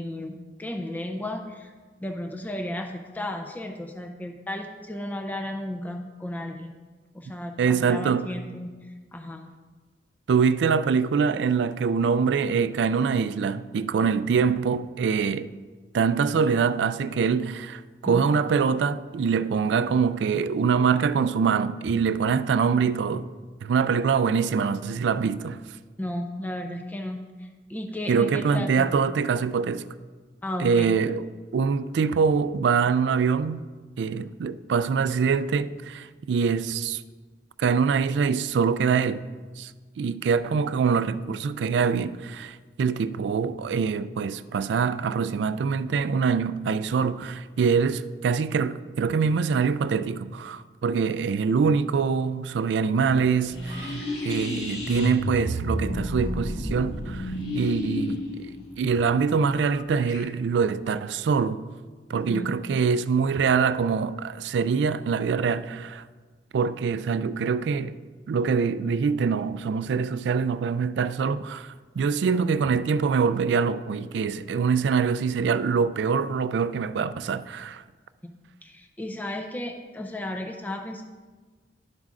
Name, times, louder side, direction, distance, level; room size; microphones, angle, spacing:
voice 1, 0.0-1.7 2.0-6.7 7.1-9.4 18.1-18.3 26.0-28.9 30.4-30.9 62.3-62.5 78.6-81.0, left 1 dB, 10° left, 0.4 m, -34 dB
voice 2, 7.6-8.3 10.3-15.5 15.9-23.3 23.6-25.6 28.1-29.8 30.6-33.6 34.0-37.0 37.6-39.2 39.6-39.7 40.0-58.5 58.8-61.6 62.1-66.0 66.5-68.0 68.3-77.8, right 5 dB, 70° right, 0.3 m, -24 dB
sound 1, 53.4-60.2, left 1 dB, 70° left, 2.0 m, -31 dB
11.5 x 7.3 x 2.5 m
head